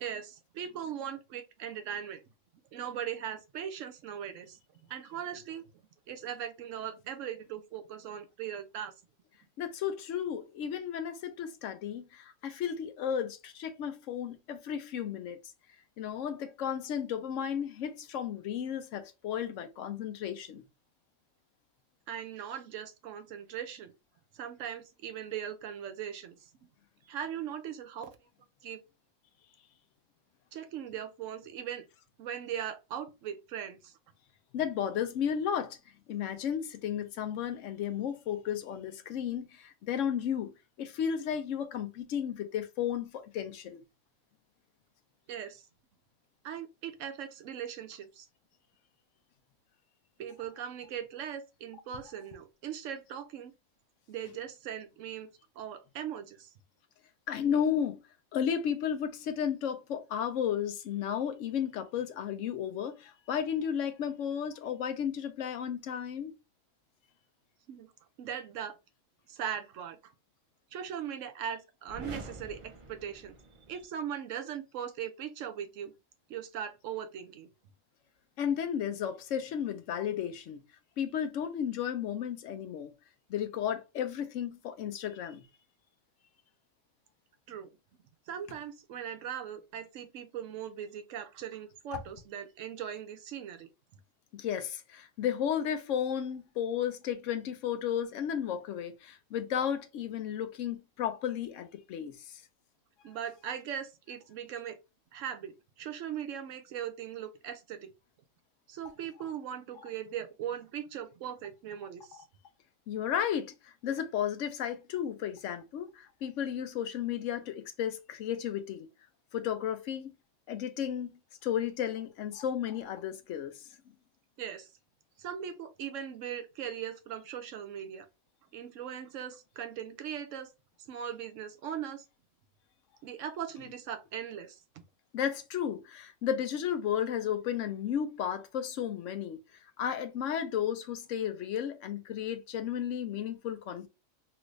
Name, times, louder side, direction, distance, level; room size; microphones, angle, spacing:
voice 1, 0.0-2.2 2.7-4.6 4.9-5.7 6.1-8.9 22.1-23.9 24.3-26.5 27.1-28.1 28.6-28.8 30.5-31.9 32.2-33.9 45.3-45.7 46.4-48.3 50.2-53.5 54.1-55.3 55.6-56.5 67.7-67.9 68.2-68.8 69.3-70.1 70.7-73.3 73.7-75.9 76.3-77.5 87.5-87.7 88.3-93.7 103.0-104.8 105.1-107.9 108.7-112.2 124.4-124.7 125.2-128.1 128.5-130.5 130.8-132.0 133.0-134.6, right 9 dB, 70° right, 0.9 m, -39 dB
voice 2, 9.6-15.4 16.0-20.6 34.5-35.8 36.1-40.5 40.8-43.8 57.3-58.0 58.3-66.3 78.4-80.6 81.0-82.9 83.3-85.5 94.3-102.4 108.8-108.9 112.9-118.9 119.3-120.1 120.5-123.7 135.1-139.4 139.8-143.9, left 9 dB, 70° left, 0.9 m, -33 dB
sound 1, 71.9-73.9, right 2 dB, 55° right, 0.3 m, -46 dB
3.0 x 2.5 x 3.1 m
omnidirectional pair, 1.4 m